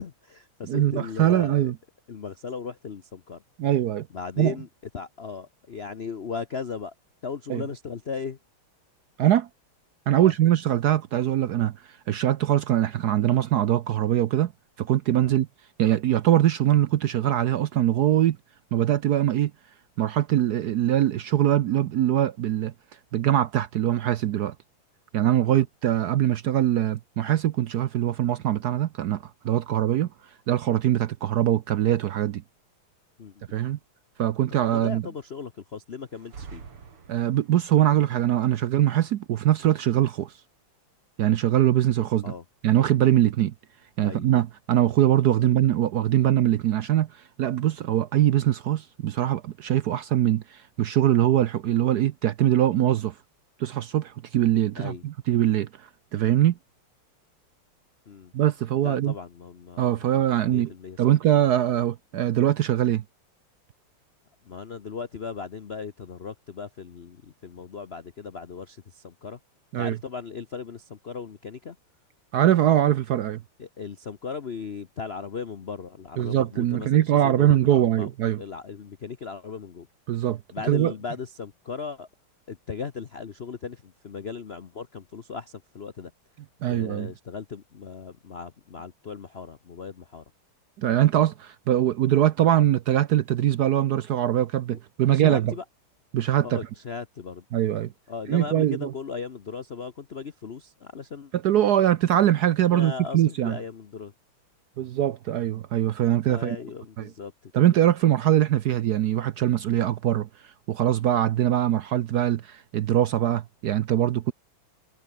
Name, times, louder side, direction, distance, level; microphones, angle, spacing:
voice 1, 0.0-1.7 2.1-3.4 4.1-4.7 4.9-6.9 7.2-8.4 10.1-10.3 15.2-15.4 25.4-25.6 33.2-33.3 34.6-36.6 42.2-42.4 44.0-44.3 45.4-45.5 54.8-55.0 58.1-58.3 58.8-61.0 64.5-69.4 69.8-71.8 73.6-78.1 78.4-79.9 80.5-82.1 82.5-86.1 86.6-90.2 94.7-95.6 96.4-97.4 98.1-101.3 102.7-104.1 106.3-107.6, left 5 dB, 55° left, 0.6 m, -37 dB
voice 2, 0.7-1.8 3.6-4.1 4.4-4.6 7.5-7.6 9.2-9.5 10.1-11.7 12.1-14.5 14.8-15.5 15.8-18.4 18.7-19.5 20.0-22.7 23.1-24.5 25.1-30.1 30.5-32.4 33.5-33.8 34.2-35.0 37.1-40.3 41.2-42.3 42.6-43.5 44.0-53.1 53.6-56.6 58.3-59.1 59.8-60.7 61.0-63.0 69.7-70.0 72.3-73.4 76.2-78.4 80.1-80.4 80.7-80.9 86.6-87.1 90.8-95.5 96.1-96.6 97.5-97.9 98.3-98.9 101.3-103.6 104.8-106.6 107.0-107.1 107.5-114.3, right 12 dB, 70° right, 0.9 m, -22 dB
sound 1, 36.1-37.8, right 5 dB, 90° right, 4.0 m, -45 dB
omnidirectional pair, 2.4 m